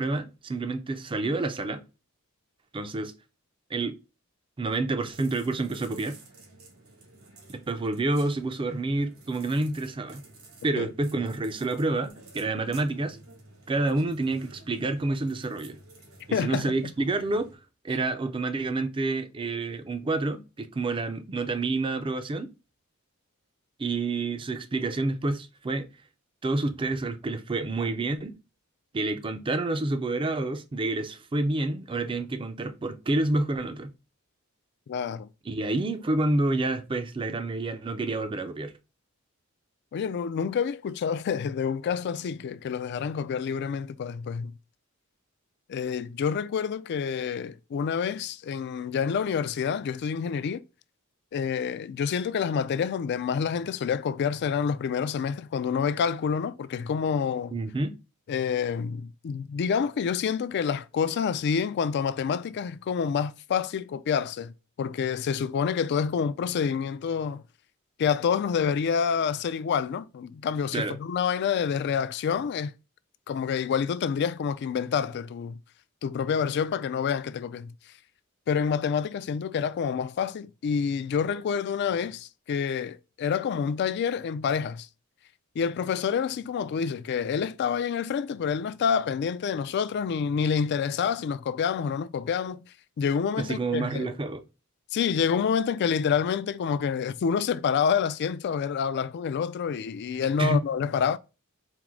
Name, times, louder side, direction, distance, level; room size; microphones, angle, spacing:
voice 1, 0.0-1.8 2.7-3.1 3.7-3.9 4.6-6.2 7.5-10.2 10.6-13.2 13.7-15.8 16.3-17.5 17.8-22.5 23.8-25.9 26.4-28.4 28.9-33.9 35.5-38.7 57.5-58.0 70.7-71.0 93.4-94.4 100.4-100.7, right 2 dB, 25° right, 0.4 m, -28 dB
sound 1, 5.1-17.6, right 2 dB, 80° right, 1.7 m, -52 dB
voice 2, 16.3-16.9 34.9-35.3 39.9-44.5 45.7-50.6 51.3-57.6 58.3-64.5 64.8-67.4 68.0-72.7 73.3-75.6 76.0-77.7 78.5-84.9 85.6-92.6 93.0-94.1 94.9-101.2, left 6 dB, 50° left, 0.3 m, -28 dB
4.5 x 2.0 x 3.6 m
head